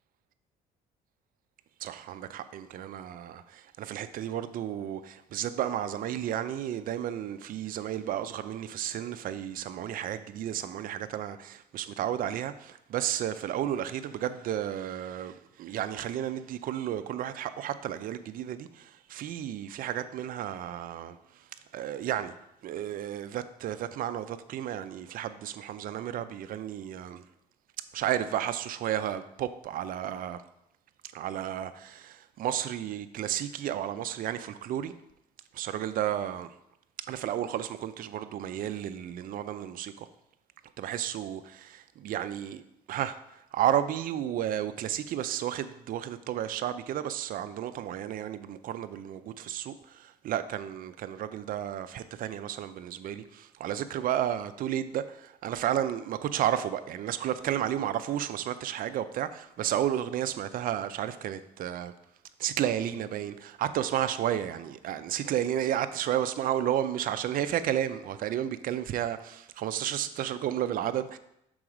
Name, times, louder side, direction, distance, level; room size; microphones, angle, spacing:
voice 1, 1.8-21.2 21.7-22.3 22.6-27.2 27.9-30.4 31.1-34.9 35.5-36.5 37.1-40.1 40.8-42.6 42.9-43.2 43.5-61.9 62.4-71.2, right 11 dB, 55° right, 0.5 m, -32 dB
6.2 x 4.0 x 4.9 m
cardioid pair, 110°, 17 cm